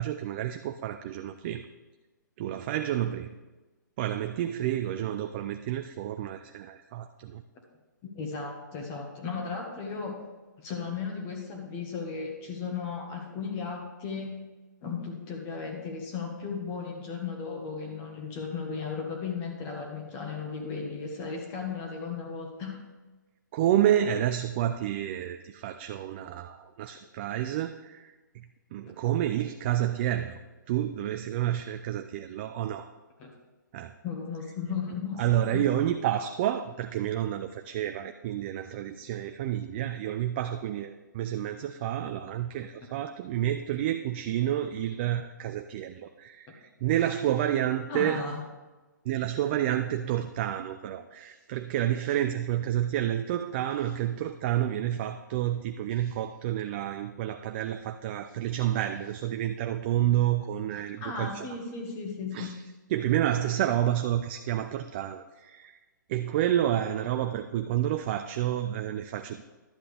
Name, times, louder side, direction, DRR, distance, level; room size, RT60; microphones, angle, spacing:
voice 1, 0.0-1.7 2.4-3.3 4.0-7.4 23.5-28.5 28.7-30.4 30.7-32.9 33.7-33.9 35.2-48.2 49.0-61.5 62.3-62.6 62.9-65.8 66.1-69.4, right 11 dB, 35° right, 7 dB, 0.4 m, -29 dB
voice 2, 8.0-10.2 10.6-14.4 14.8-22.8 33.2-33.3 34.0-35.2 35.5-35.7 47.9-48.4 60.7-62.5, left 5 dB, 25° left, 1 dB, 1.4 m, -35 dB
11.5 x 7.6 x 3.4 m, 1.2 s
hypercardioid pair, 145°, 11 cm